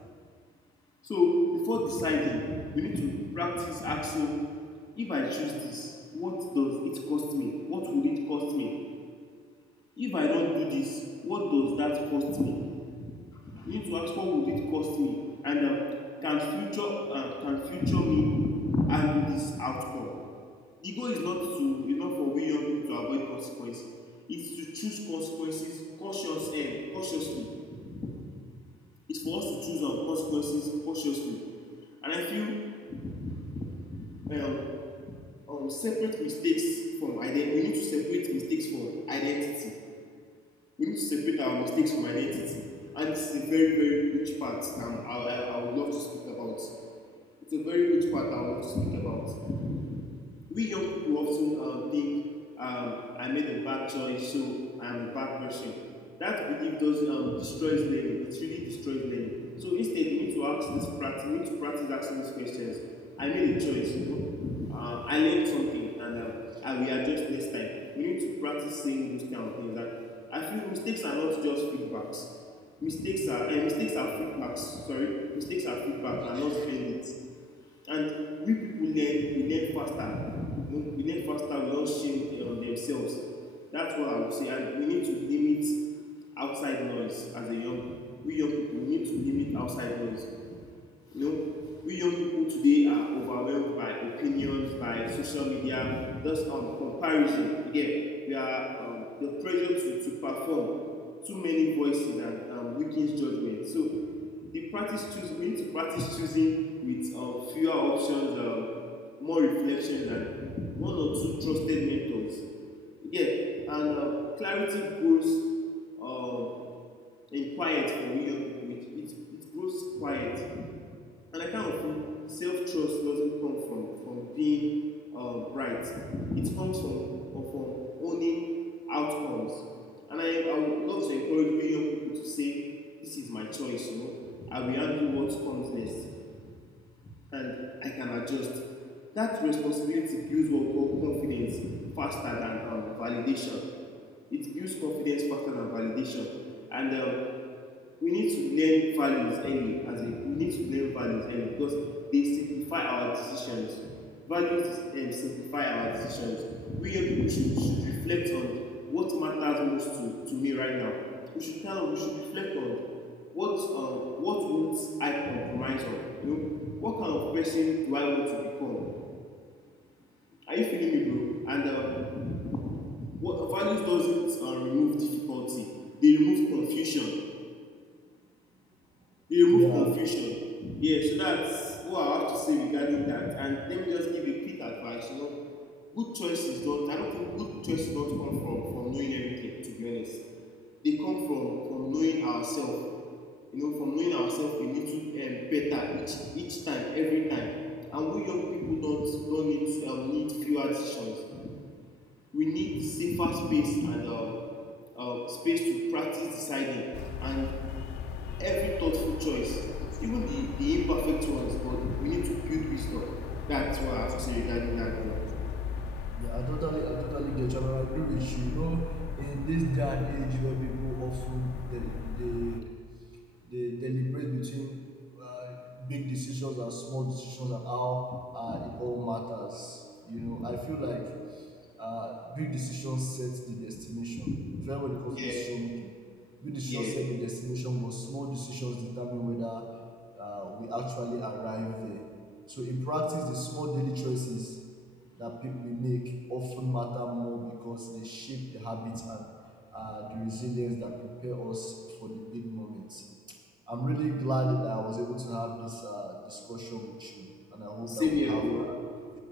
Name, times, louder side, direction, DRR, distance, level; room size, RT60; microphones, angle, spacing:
voice 1, 1.0-4.4 5.0-8.7 10.0-12.6 13.5-15.2 15.4-15.8 16.2-20.1 20.8-23.9 24.3-27.5 27.9-28.1 29.1-31.4 32.0-32.6 32.9-33.7 33.9-34.6 35.1-35.2 35.5-39.7 40.8-42.6 42.9-46.7 47.5-50.0 50.5-52.1 52.6-55.8 56.2-62.8 63.2-66.3 66.6-69.9 70.3-72.3 72.8-77.1 77.8-78.1 78.4-83.2 83.7-85.7 86.4-87.8 88.2-90.3 91.1-91.4 91.8-97.9 98.3-100.7 101.3-103.9 104.4-106.6 106.8-108.7 109.2-112.4 113.0-113.3 113.7-115.4 116.0-116.5 117.3-119.1 119.3-120.7 121.3-122.0 122.3-124.7 125.1-127.1 127.3-128.4 128.9-129.6 130.1-132.6 133.0-134.2 134.5-136.0 137.3-138.5 139.1-143.6 144.3-146.3 146.7-147.2 148.0-151.8 152.1-153.8 154.3-158.5 158.9-161.0 161.3-162.8 163.3-168.9 170.5-175.7 176.0-177.1 179.3-180.4 180.6-185.3 185.9-190.2 190.8-192.8 193.5-197.5 197.9-201.4 202.3-204.4 205.0-206.9 207.2-207.5 208.4-209.6 210.0-213.1 213.5-215.2 228.5-228.6 230.2-230.3 234.2-234.7 235.2-235.4 236.7-237.0 257.9-258.7, left 2 dB, 25° left, -1 dB, 2.3 m, -30 dB
voice 2, 76.1-76.6 179.5-179.9 216.1-222.7 223.4-224.8 225.1-228.1 228.3-234.3 234.6-235.9 236.4-239.8 240.1-242.0 242.5-244.6 245.2-249.3 249.7-253.4 253.7-258.8, equal, 25° right, 2 dB, 1.0 m, -34 dB
sound 1, 206.9-222.6, left 6 dB, 75° left, 0.6 m, -36 dB
8.2 x 6.6 x 8.0 m, 2.1 s
cardioid pair, 110°, 17 cm